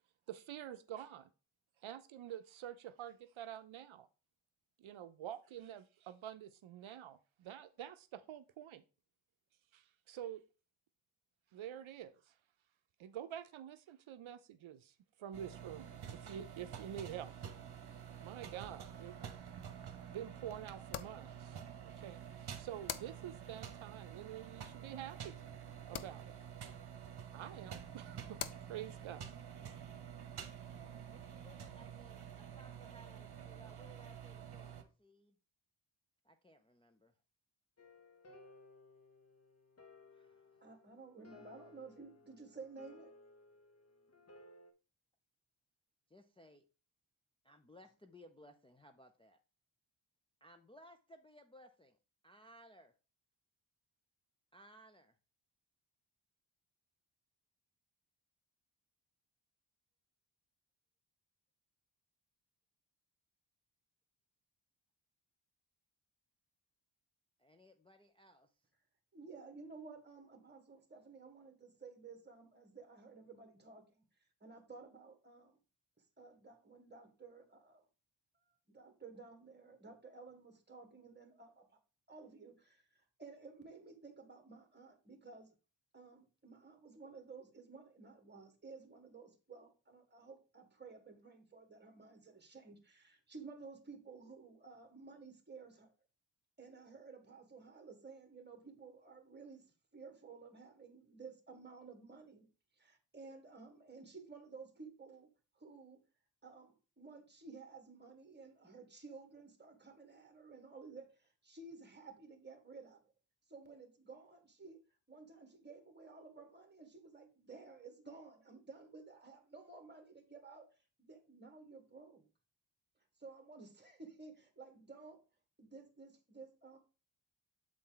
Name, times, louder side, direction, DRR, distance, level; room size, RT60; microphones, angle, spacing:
voice 1, 0.3-1.3 1.8-4.1 4.8-8.8 9.7-10.4 11.5-12.3 13.0-17.3 18.2-19.5 20.0-25.4 25.9-26.3 27.3-28.4 28.7-29.2, right 10 dB, 75° right, 11 dB, 0.6 m, -48 dB
sound 1, 15.3-34.8, right 8 dB, 55° right, 1.1 m, -49 dB
sound 2, 18.8-31.6, left 10 dB, 85° left, 0.7 m, -52 dB
voice 2, 31.1-35.3 36.2-37.1 40.1-40.5 46.1-46.7 47.4-49.4 50.4-52.0 52.2-52.9 54.5-55.1 67.4-68.5, equal, 10° left, 4 dB, 0.5 m, -61 dB
sound 3, 37.8-44.7, left 2 dB, 30° left, 0.9 m, -60 dB
voice 3, 40.6-43.1 69.1-74.0 74.4-75.6 76.2-77.8 78.7-81.8 82.1-85.5 85.9-95.9 96.6-102.5 102.7-105.3 105.5-106.0 106.4-113.0 113.5-114.8 115.1-120.7 121.0-122.3 123.2-125.2 125.6-126.8, right 4 dB, 20° right, 6 dB, 1.5 m, -54 dB
7.6 x 4.2 x 3.8 m, 0.33 s
wide cardioid pair, 115°, 48 cm